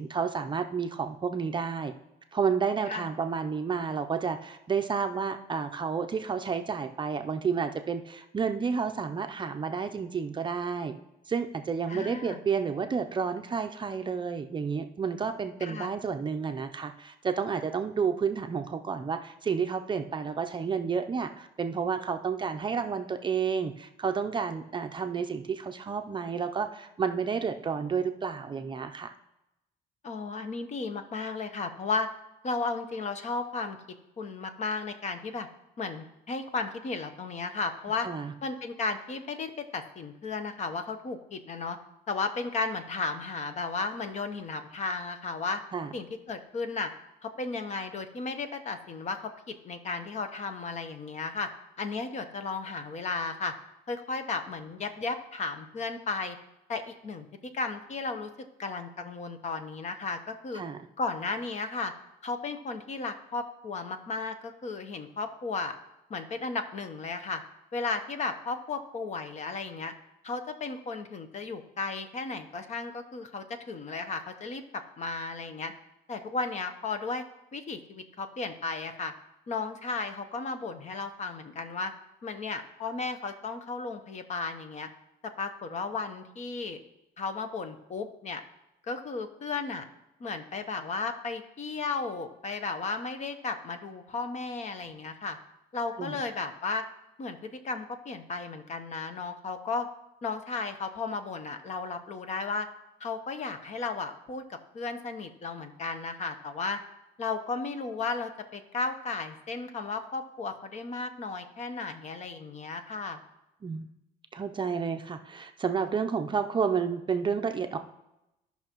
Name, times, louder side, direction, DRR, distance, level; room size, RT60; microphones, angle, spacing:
voice 1, 0.0-1.9 2.3-11.0 11.3-29.1 38.0-38.3 45.7-45.9 60.5-60.8 96.0-96.2 113.6-113.9 114.3-117.8, right 6 dB, 30° right, 6 dB, 0.5 m, -30 dB
voice 2, 11.9-12.4 15.6-15.9 30.0-32.1 32.4-33.8 34.2-35.5 35.8-38.1 38.4-41.8 42.1-45.6 45.9-46.9 47.2-49.2 49.5-51.5 51.8-53.5 53.9-56.4 56.7-57.3 57.5-58.3 58.6-60.6 61.0-61.9 62.2-65.7 66.1-67.4 67.7-69.9 70.2-74.6 75.0-75.7 76.1-77.2 77.5-79.1 79.5-81.9 82.2-84.9 85.4-86.8 87.2-88.4 88.9-89.8 90.2-95.4 95.7-96.8 97.2-99.9 100.2-102.7 103.0-106.8 107.2-113.2, left 4 dB, 45° left, 8 dB, 0.9 m, -34 dB
15.5 x 5.6 x 3.0 m, 0.90 s
cardioid pair, 110°, 17 cm